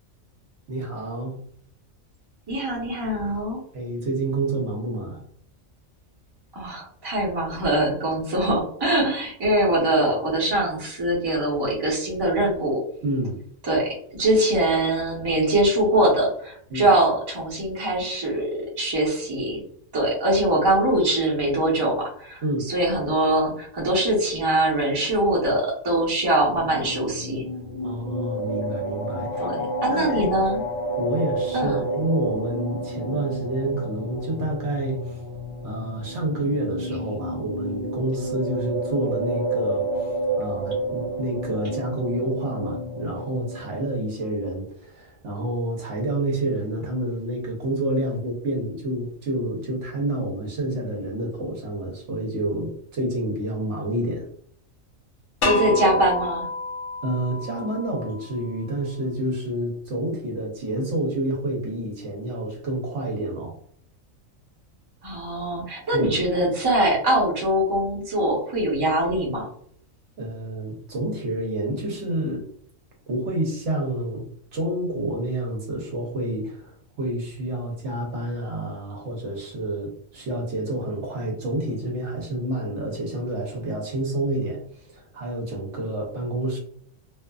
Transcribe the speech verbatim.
你好，你好，你好。哎，最近工作忙不忙？哦，太忙了，工作，因为我的我的上司给了我一个新的任务，嗯对，之前没接触过的，就嗯，要重新开始学习。对，而且我刚入职没多久嘛，嗯，所以很多很多事情啊，人事物的都需要慢慢熟悉。哦，明白明白。对，啊，那你呢？我也是，嗯因为我们前段时间可能就大概，呃，上个月的时候吧，我们公司就是做了那个，呃，那个架构优化嘛，然后裁了一些人，然后裁掉那些人呢，他们那个工作量就变就就就摊到我们剩下的人的头上了，所以就最近比较忙一点。都在加班吗？呃，加班倒不至于，但是就是总体的节奏就会比以前要更快一点咯。哦，那你嗯，觉得在澳洲工作会有压力吗？呃，总体而言就是不会像中国那样子说会会需要加班啊，或者是需要节奏很快。总体这边还是慢的，而且相对来说比较轻松一点。还有整个办公室。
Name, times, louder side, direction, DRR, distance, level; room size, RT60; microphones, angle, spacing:
voice 1, 0.7-1.4 3.7-5.2 13.0-13.4 16.7-16.9 22.4-22.6 27.8-29.6 29.9-30.3 31.0-35.2 35.6-54.3 57.0-63.6 65.9-66.2 70.2-72.5 73.1-86.6, right 1 dB, 65° right, 0 dB, 1.0 m, -28 dB
voice 2, 2.5-3.6 6.5-12.8 13.7-19.6 19.9-27.4 29.4-30.6 31.5-31.8 55.4-56.5 65.0-69.5, right 1 dB, 20° right, -3 dB, 0.7 m, -23 dB
sound 1, 26.3-43.6, right 1 dB, 40° right, 1.0 m, -30 dB
sound 2, 55.4-58.3, left 3 dB, 65° left, 0.8 m, -29 dB
2.6 x 2.3 x 2.3 m, 0.63 s
omnidirectional pair, 1.4 m